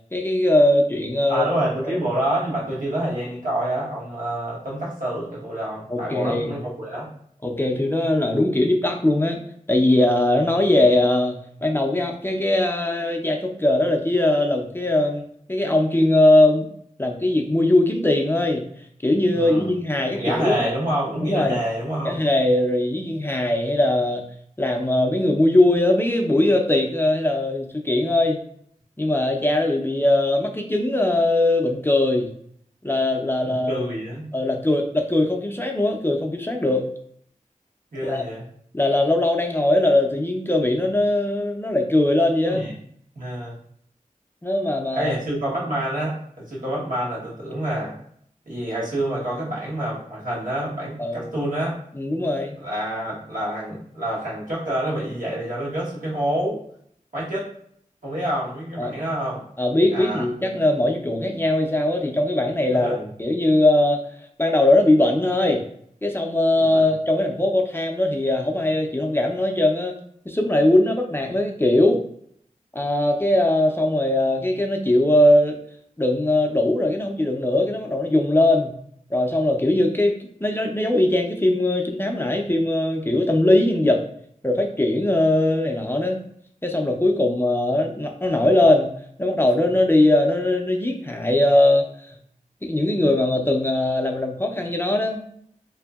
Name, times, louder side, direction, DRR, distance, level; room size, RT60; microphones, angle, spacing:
voice 1, 0.1-1.5 1.8-2.0 5.9-6.6 7.4-9.4 9.7-15.2 15.5-16.7 17.0-18.6 19.0-20.6 21.2-21.6 22.0-24.2 24.6-28.4 29.0-32.3 32.8-33.8 34.3-36.9 38.0-38.2 38.7-42.6 44.4-45.1 51.0-51.3 51.9-52.6 58.8-58.9 59.6-64.0 64.4-65.6 66.0-69.9 70.3-72.0 72.7-75.5 76.0-78.8 79.1-80.1 80.4-84.0 84.4-86.2 86.6-88.9 89.2-92.2 92.6-95.2, left 1 dB, 15° left, 2 dB, 0.4 m, -20 dB
voice 2, 1.3-7.1 19.3-19.7 20.1-22.2 33.4-34.2 37.9-38.4 42.4-42.7 43.2-43.6 44.9-48.0 48.5-51.8 52.6-56.6 57.1-57.5 58.0-59.4 59.9-60.2 62.7-63.1 66.6-66.8, right 1 dB, 80° right, -6 dB, 1.1 m, -27 dB
2.6 x 2.6 x 2.3 m, 0.67 s
wide cardioid pair, 45°, 14 cm